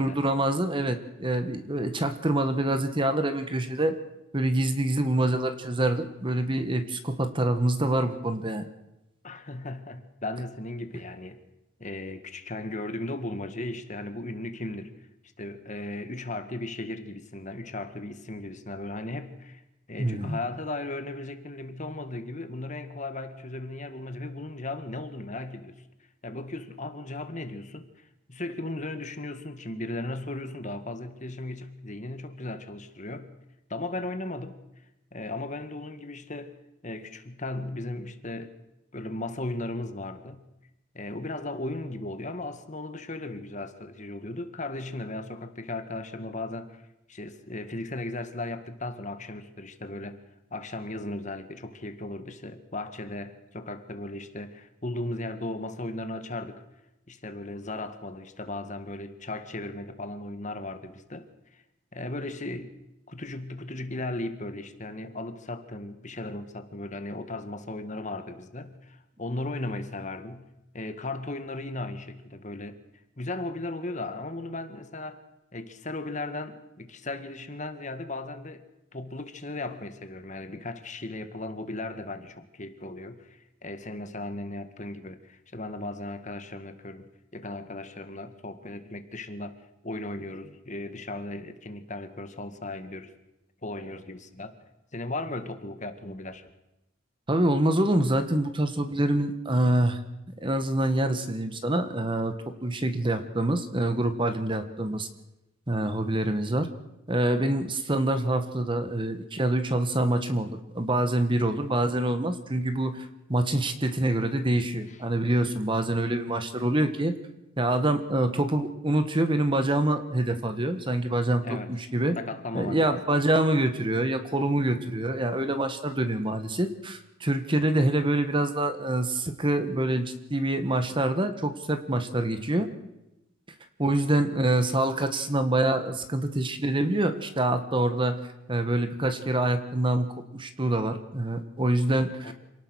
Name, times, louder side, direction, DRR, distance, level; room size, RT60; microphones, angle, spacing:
voice 1, 0.0-4.0 4.3-8.7 20.0-20.4 97.3-100.0 100.4-102.3 102.6-105.1 105.7-106.7 107.1-117.1 117.6-122.2 122.5-132.7 133.8-138.2 138.5-142.3, right 1 dB, 25° right, 9 dB, 1.6 m, -26 dB
voice 2, 9.2-11.4 11.8-14.9 15.4-19.6 19.9-25.8 26.2-33.3 33.7-34.6 35.1-36.6 36.8-38.5 38.9-40.4 40.9-46.8 47.1-50.2 50.5-56.6 57.1-61.6 61.9-62.7 63.1-70.5 70.7-72.8 73.2-75.2 75.5-78.6 78.9-87.1 87.3-89.6 89.8-93.1 93.6-94.5 94.9-96.5 121.4-121.7 122.2-123.0 142.2-142.3, left 2 dB, 35° left, 8 dB, 1.8 m, -36 dB
27.5 x 18.5 x 6.4 m, 0.91 s
head